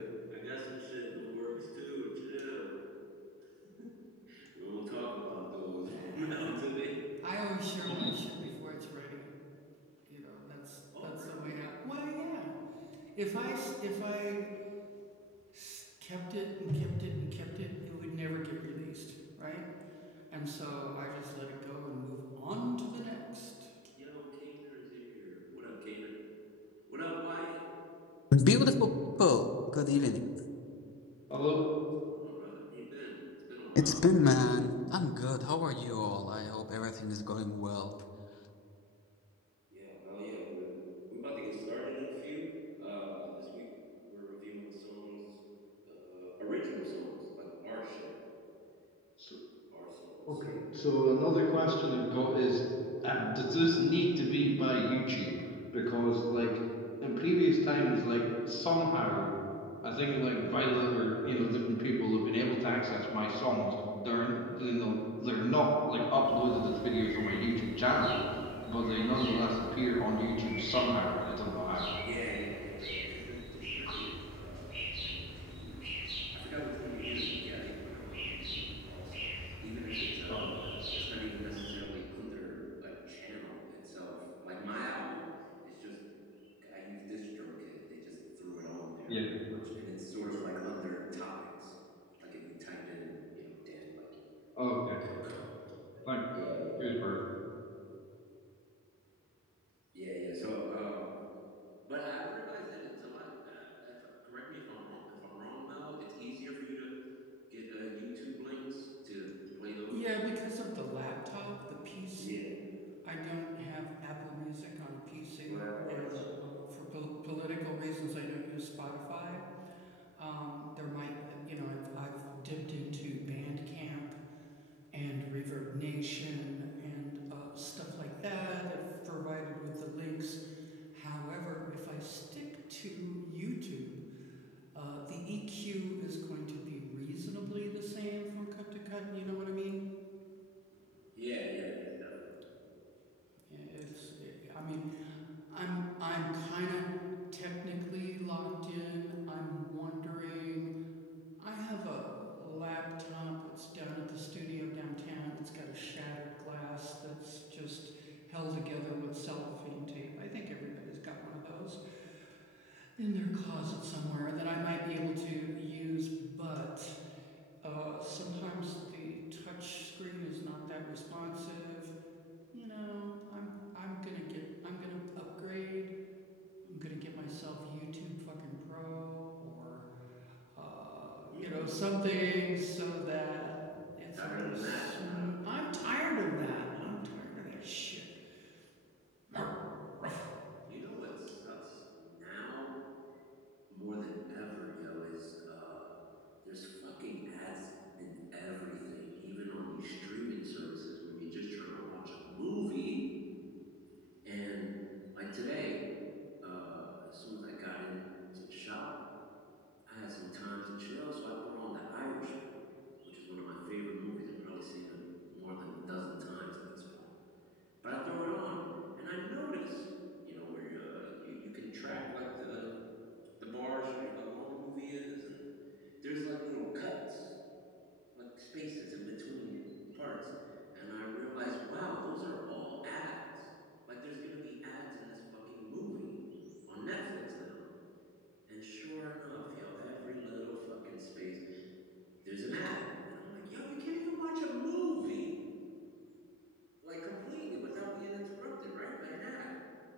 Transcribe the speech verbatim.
I got some shit in the works too, chill. We won't talk about those now today. I always share my shit before it's ready. You know, that's that's oh, the way I. Well, yeah. If I if I kept it and kept it and kept it, it would never get released, right? And so I just let it go and move on to the next. Yo, Kaner's here. What up, Kaner? What up, Wyatt? Beautiful Poe. Good evening. Hello. All right, how you been? It's been a while. It's been, man. I'm good. How are you all? I hope everything is going well. Yeah, hell yeah. We're, we're about to get started in a few. Uh, this week we're reviewing songs, uh, original songs, like our shit. So, our songs. Okay, so another question I've got is, um, does this need to be by YouTube? Because, like, in previous times, like, somehow, I think, like, Violet or, you know, different people have been able to access my songs. They're, you know, they're not, like, uploaded as videos on my YouTube channel, but they nonetheless appear on YouTube somehow. I don't know how. Yeah. I forgot what the name is. Yeah. Even if it's, um, it's not even necessarily under a channel itself. Like my album, it's just, I use DistroKid. They just threw it on there. Yeah. Which, and it's sort of like under topics. Like if you type in, you know, Dan, like. Oh, okay. Fine. Yeah, yeah. Here's Bird. Yeah, yeah. So, um, but I've realized that it's a lot. Uh, if, correct me if I'm wrong. If I'm wrong, Mel, it's easier for you to get uh, YouTube links to play those. Yeah, because of the laptop, the P C. Yeah. I don't have Apple Music on a P C, right, and uh, for po political reasons, I don't use Spotify. Um, there might, you know, I've, I've dipped into Bandcamp and Reverb Nation and uh, stuff like that. I've provided with the links. However, if I stick to YouTube, uh, the E Q is going to be reasonably the same from cut to cut. You know what I mean? Yeah, yeah, yeah, definitely. It's, it, I mean, I'm, I'm kind of technically locked in. I'm wondering, I have a laptop that's down at the studio downtown. It's got a shattered glass that's just held together with cellophane tape. I think everybody's got one of those in their closet somewhere that I might be able to use, but uh, sometimes the touch screen is not that responsive. You know, I'm I'm gonna get I'm gonna upgrade. I'm gonna get myself YouTube fucking Pro or uh, you know, something so that it's tired of that. I'm tired of that. I'm tired of that shit. You know what sucks now more than ever, yo, is uh there's fucking ads in everything, even on these streaming services when you're just trying to watch a movie. And like today, uh, as soon as I got into the shop, I had some time to chill, so I put on The Irishman, which is one of my favorite movies. I've probably seen it more than a dozen times at this point. But I throw it on, and I notice, you know, where uh, you you can track like the the bars, right, how long the movie is, and there's like little cuts, like spaces in between parts, and I realized, wow, those are all ads. Like there's gonna be ads in this fucking movie on Netflix now. And sure enough, yo, every little fucking space, there's an ad. And I'm like, yo, you can't even watch a movie, like completely without being interrupted, right, by an ad.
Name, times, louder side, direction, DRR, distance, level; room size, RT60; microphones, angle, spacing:
voice 1, 0.0-2.7 3.4-3.5 4.3-6.9 10.9-11.6 24.0-26.1 26.9-27.6 32.0-33.2 33.5-33.9 39.7-40.7 41.1-42.5 42.8-43.6 44.1-45.4 45.8-48.1 49.7-50.7 72.0-74.7 75.0-75.9 76.3-80.6 80.9-86.0 86.4-91.8 92.2-94.3 95.0-95.8 96.3-97.0 99.9-101.1 101.9-106.9 107.5-110.0 112.2-112.7 115.4-116.3 140.7-142.8 144.5-144.7 176.6-176.9 181.3-181.7 184.1-185.3 187.0-187.1 190.7-192.7 193.1-193.2 193.7-196.0 196.4-197.7 198.0-203.0 204.2-204.7 205.1-205.8 206.4-208.0 208.3-208.9 209.9-212.5 213.0-217.1 217.8-218.6 219.0-219.9 220.2-222.7 223.4-225.4 225.8-227.3 228.2-233.5 233.9-236.1 236.7-237.6 238.5-241.7 242.2-245.4 246.8-249.6, right 1 dB, 45° right, -11 dB, 1.8 m, -43 dB
voice 2, 5.8-6.5 7.2-9.3 10.1-14.8 15.5-23.9 109.9-112.6 113.0-134.5 134.7-139.8 143.5-145.2 145.5-147.0 147.3-150.9 151.4-171.9 172.5-175.9 176.7-188.7 189.3-190.3, right 1 dB, 30° right, -1 dB, 1.0 m, -42 dB
voice 3, 7.6-8.1 31.3-31.6 49.2-49.4 50.3-50.4 50.7-55.4 55.7-56.6 57.0-59.3 59.8-63.7 64.0-68.2 68.7-71.9 73.9-74.0 80.3-80.5 89.1-89.3 94.6-95.0 96.1-96.2 96.8-97.2, equal, 25° left, -2 dB, 0.9 m, -31 dB
voice 4, 28.3-28.9 29.2-29.5 29.7-30.3 33.8-37.9, left 4 dB, 75° left, 12 dB, 0.4 m, -29 dB
sound 1, 66.2-81.8, equal, 5° left, 2.0 m, -43 dB
8.3 x 7.3 x 3.9 m, 2.6 s
head